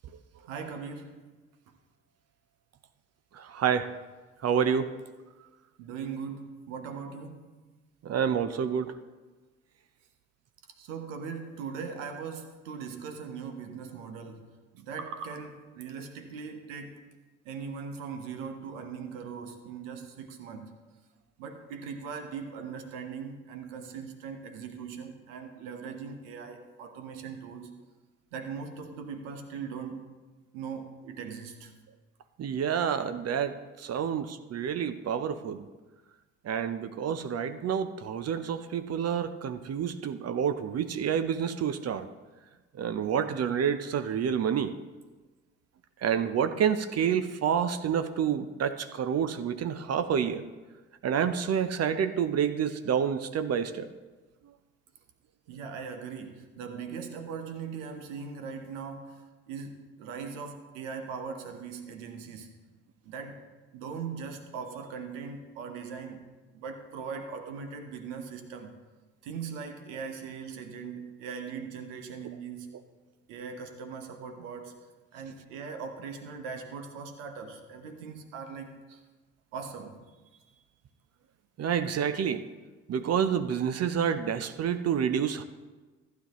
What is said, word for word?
Hi Kabir, Hi, how are you? doing good. What about you? I'm also good. So Kabir, today I was to discuss a new business model that can realistically take anyone from zero to earning crores in just six months. But it requires deep understanding and consistent execution and leveraging A I automation tools that most of the people still don't know it exists. Yeah, that sounds really powerful. And because right now thousands of people are confused to, about which A I business to start and what generates the real money and what can scale fast enough to touch crores within half a year. And I'm so excited to break this down step by step. Yeah, I agree. The biggest opportunity I'm seeing right now is rise of A I-powered service agencies that don't just offer content or design, but provide automated business system. Things like A I sales agent, A I lead generation engines, A I customer support bots, and A I operational dashboards for startups. Everything's are like awesome. Yeah, exactly. Because the businesses are desperate to reduce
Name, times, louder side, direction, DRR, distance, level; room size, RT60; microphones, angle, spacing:
voice 1, 0.4-1.2 5.8-7.6 10.7-17.0 17.4-20.7 21.4-27.8 28.3-30.0 30.5-31.7 33.9-34.1 55.5-62.5 63.0-63.4 63.7-66.3 66.5-68.8 69.2-72.7 73.3-74.7 75.1-79.0 79.5-80.0, right 6 dB, 75° right, 7 dB, 1.1 m, -40 dB
voice 2, 3.3-3.9 4.4-4.9 8.0-8.9 32.4-35.7 36.4-42.1 42.8-44.7 46.0-50.4 51.0-53.9 81.6-82.4 82.9-85.4, right 8 dB, 40° right, 11 dB, 0.7 m, -28 dB
14.5 x 9.4 x 3.0 m, 1.3 s
figure-of-eight pair, 45°, 38 cm